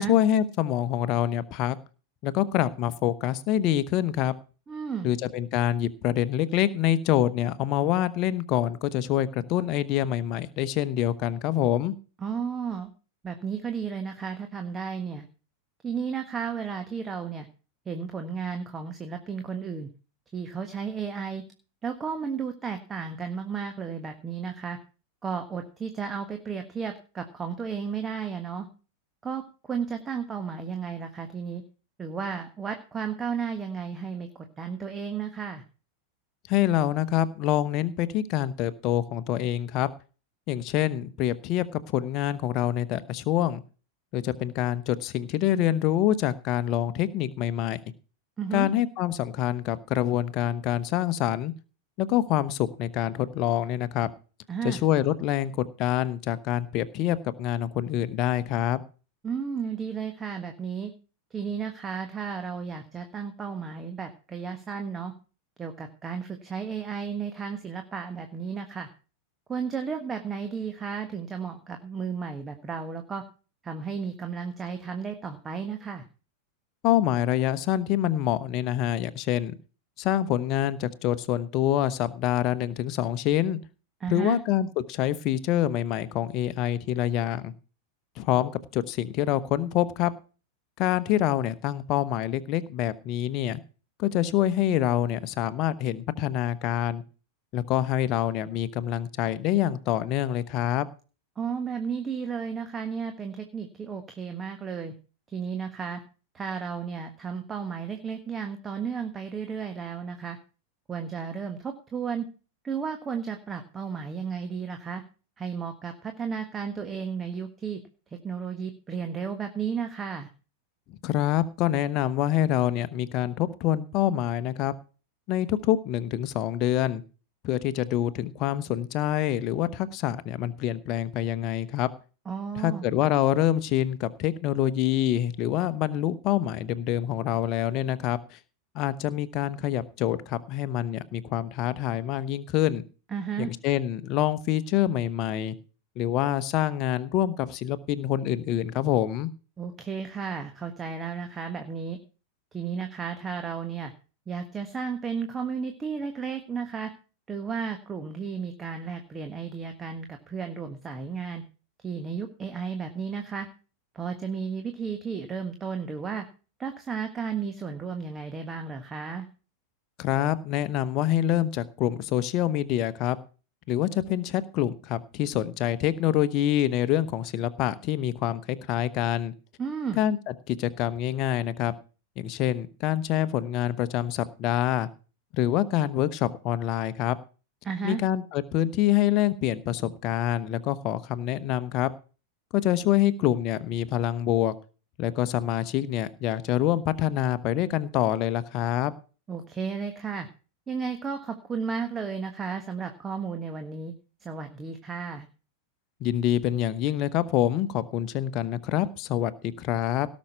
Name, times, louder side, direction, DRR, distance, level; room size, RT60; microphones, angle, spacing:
voice 1, 0.0-1.8 2.2-4.3 5.0-11.9 36.5-39.9 40.5-43.6 44.1-47.8 48.5-51.5 52.0-54.1 54.6-58.8 76.8-79.6 80.0-83.6 84.1-87.5 88.2-90.1 90.8-93.6 94.0-97.0 97.5-100.9 120.9-124.7 125.3-127.0 127.4-131.9 132.6-138.4 138.7-142.8 143.4-145.5 146.0-149.3 170.0-173.2 173.7-179.3 180.0-181.7 182.2-184.9 185.3-187.2 187.8-191.9 192.5-194.5 195.0-198.9 206.0-210.1, left 12 dB, 40° left, 14 dB, 1.0 m, -26 dB
voice 2, 4.7-5.1 12.2-12.9 13.2-15.2 15.8-17.5 17.8-19.9 20.3-21.4 21.8-24.8 25.2-28.7 29.2-29.4 29.7-31.6 32.0-34.3 34.6-35.6 48.4-48.7 54.5-54.8 59.2-60.9 61.3-65.1 65.6-68.9 69.5-73.2 73.6-76.0 84.0-84.4 101.4-104.9 105.3-106.0 106.3-110.4 110.9-112.2 112.6-115.0 115.4-117.8 118.2-120.3 132.2-132.9 143.1-143.5 149.6-152.0 152.5-153.9 154.3-156.9 157.3-161.4 161.8-163.5 163.9-166.2 166.6-169.3 179.6-180.0 187.6-188.0 199.3-200.3 200.7-203.9 204.2-205.3, right 6 dB, 20° right, 6 dB, 1.4 m, -33 dB
17.5 x 6.3 x 5.7 m, 0.35 s
figure-of-eight pair, 90°, 0 cm